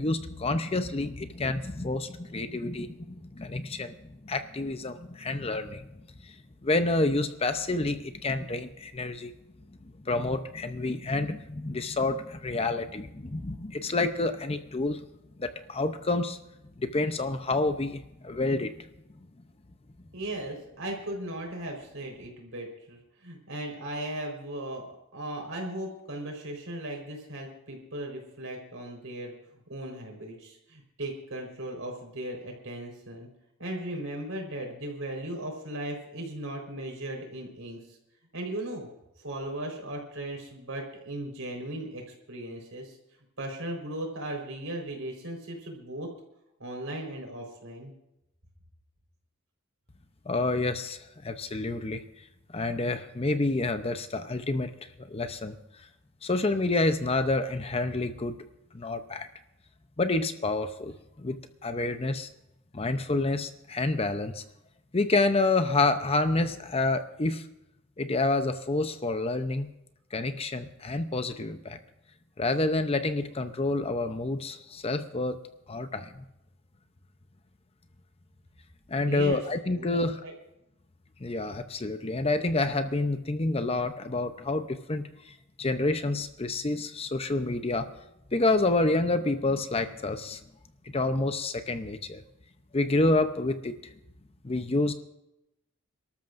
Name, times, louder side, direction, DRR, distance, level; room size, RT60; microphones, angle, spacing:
voice 1, 0.0-4.0 4.3-5.9 6.2-6.3 6.6-9.3 10.1-15.0 15.4-16.4 16.8-18.9 50.3-52.0 52.5-54.7 55.1-55.6 56.2-58.3 58.7-59.3 60.0-61.4 61.6-62.3 62.7-64.4 64.9-67.4 68.0-69.7 70.1-71.8 72.4-75.4 75.7-76.2 78.9-80.1 81.2-87.9 88.3-90.4 90.9-92.2 92.7-93.7 94.4-94.9, left 2 dB, 30° left, 9 dB, 0.7 m, -28 dB
voice 2, 20.1-29.3 29.7-33.3 33.6-37.8 38.3-38.9 39.2-43.0 43.4-46.1 46.6-47.9 79.1-79.4 79.7-80.3, right 1 dB, 75° right, 1 dB, 4.4 m, -37 dB
28.5 x 13.0 x 2.6 m, 0.88 s
head